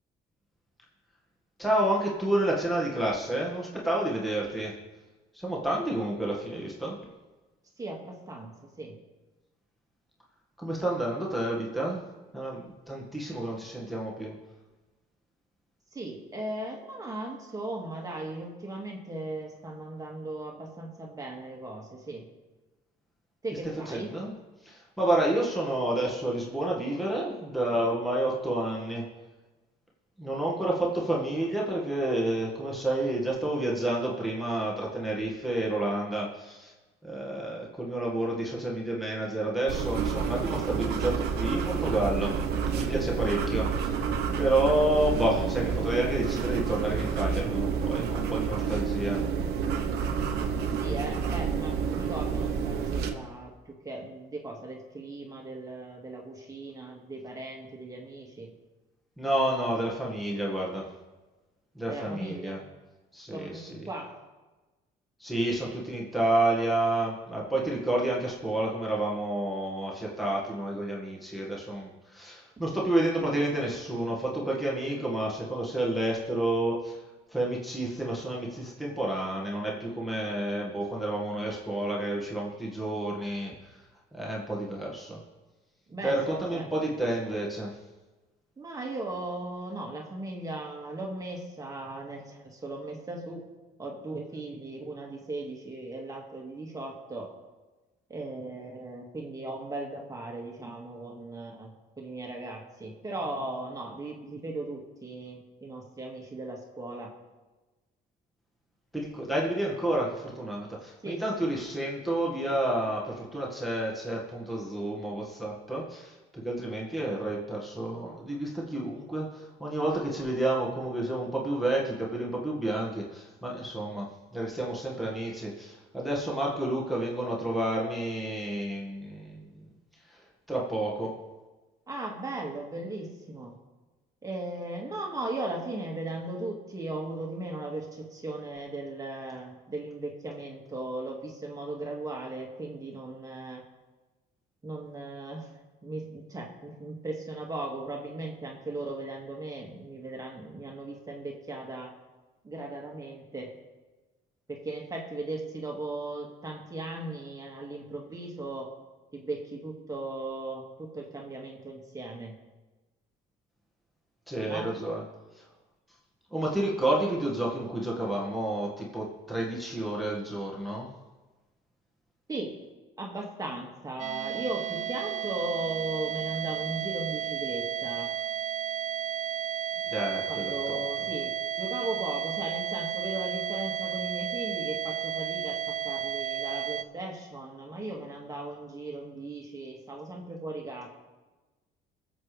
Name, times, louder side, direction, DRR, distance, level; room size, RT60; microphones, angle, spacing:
voice 1, 1.6-4.8 5.3-7.0 10.6-12.0 12.3-14.3 23.9-24.3 24.6-29.0 30.2-36.7 37.0-42.3 42.7-44.0 44.4-49.2 59.2-60.9 61.8-62.6 63.1-63.9 65.2-77.0 77.3-83.8 84.1-85.2 86.0-87.7 108.9-124.1 124.3-129.4 130.1-130.2 130.5-131.1 164.3-165.0 165.4-165.5 166.3-170.9 179.9-180.8, right 1 dB, ahead, -4 dB, 1.9 m, -30 dB
voice 2, 7.8-8.5 8.8-8.9 15.9-22.3 23.4-24.1 50.8-58.5 61.9-62.6 63.3-64.1 85.9-86.2 86.5-86.7 88.6-93.5 93.8-97.3 98.1-101.7 102.0-107.1 111.0-111.5 131.9-133.5 134.2-143.6 144.6-145.5 145.8-151.9 152.4-153.5 154.5-158.7 159.1-162.4 164.5-164.7 172.3-172.5 173.0-178.1 180.3-190.9, right 2 dB, 20° right, -1 dB, 2.0 m, -37 dB
sound 1, 39.7-53.1, right 6 dB, 75° right, 1.1 m, -29 dB
sound 2, 174.0-186.8, right 10 dB, 45° right, 0.4 m, -33 dB
21.0 x 7.8 x 3.4 m, 1.2 s
cardioid pair, 110°, 17 cm